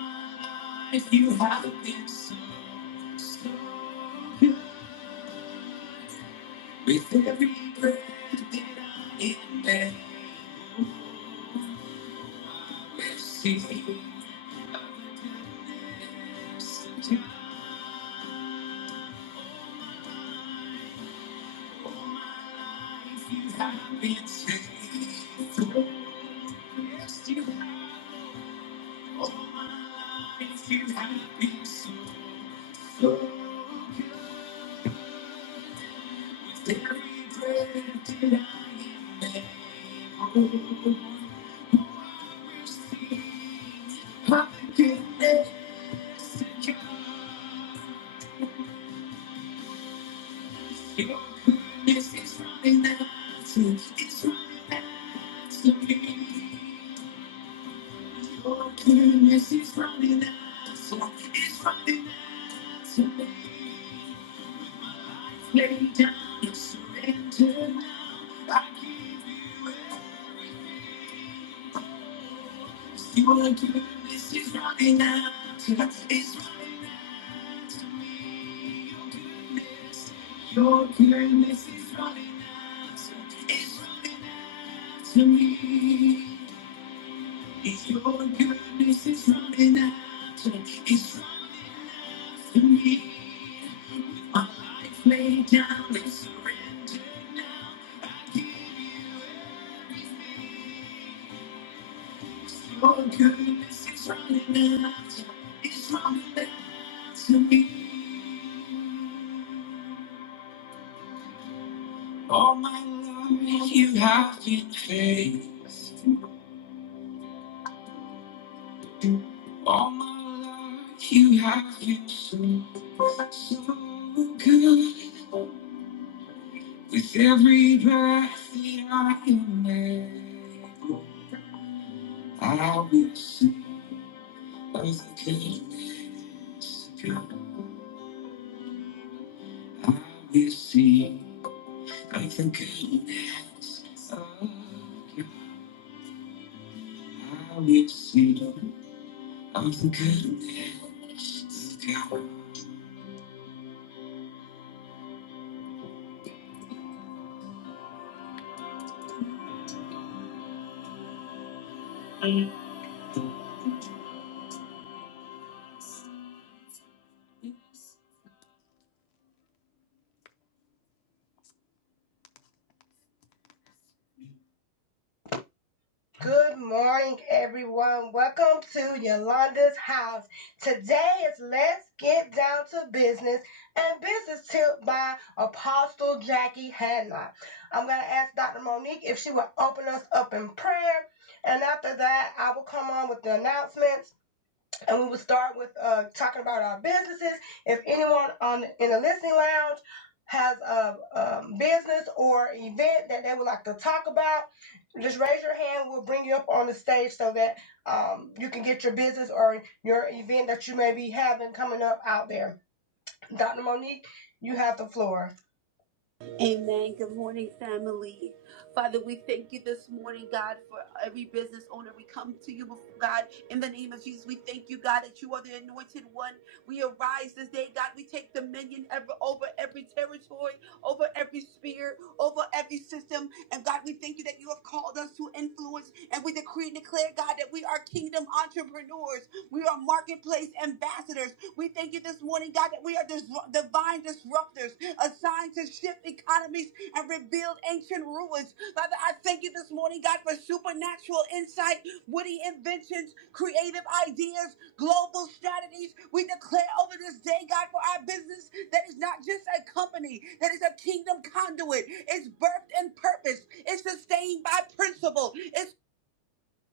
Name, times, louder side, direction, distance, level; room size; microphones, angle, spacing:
voice 1, 0.0-166.6 167.4-167.5 174.2-174.3, left 11 dB, 75° left, 1.8 m, -28 dB
voice 2, 176.2-191.0 191.3-194.0 194.9-212.5 213.3-215.3, left 3 dB, 55° left, 1.1 m, -26 dB
voice 3, 216.2-265.7, right 13 dB, 75° right, 1.9 m, -31 dB
10.5 x 4.0 x 3.0 m
omnidirectional pair, 3.6 m